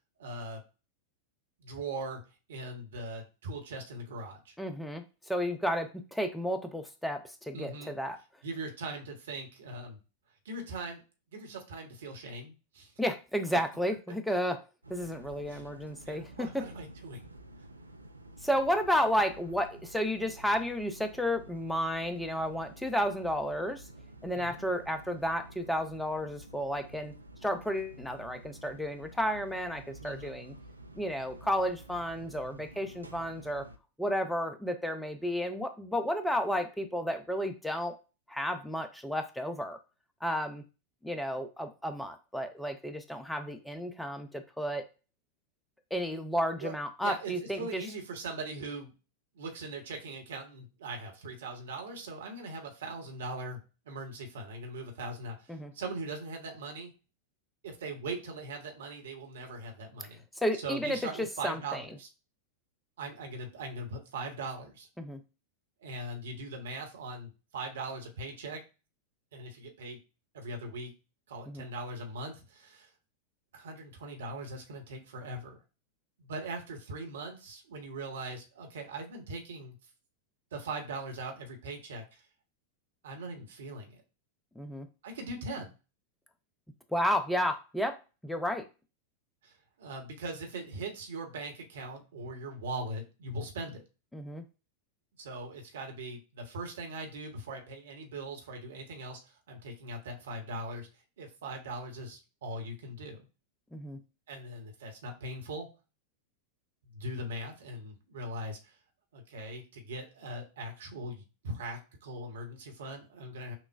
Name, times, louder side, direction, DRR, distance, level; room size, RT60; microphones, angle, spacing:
voice 1, 0.2-0.6 1.6-2.2 2.5-4.5 7.5-7.9 8.4-10.0 10.4-11.0 11.3-12.9 15.5-15.6 16.0-17.2 24.3-24.7 30.0-30.4 46.6-46.7 47.0-48.9 49.3-53.6 53.8-56.9 57.6-60.2 60.5-62.1 63.0-64.9 65.8-68.6 69.3-70.0 70.3-70.9 71.3-72.9 73.5-75.6 76.2-79.8 80.5-82.2 83.0-84.0 85.0-85.7 89.4-93.8 95.2-100.9 101.2-103.2 104.3-105.7 106.9-108.7 109.1-113.5, right 2 dB, 60° right, 3 dB, 1.0 m, -40 dB
voice 2, 4.6-8.2 13.0-14.6 14.9-16.7 18.4-23.9 24.2-27.1 27.4-30.6 30.9-33.7 34.0-37.9 38.3-39.8 40.2-40.6 41.0-44.8 45.9-47.8 55.5-55.7 60.4-61.8 65.0-65.2 71.5-71.7 84.6-84.9 86.9-88.0 88.2-88.6 94.1-94.5 103.7-104.0, equal, 5° left, 7 dB, 0.5 m, -32 dB
sound 1, 14.8-33.8, right 1 dB, 85° right, 0.4 m, -50 dB
6.0 x 2.1 x 2.3 m, 0.32 s
figure-of-eight pair, 90°, 0 cm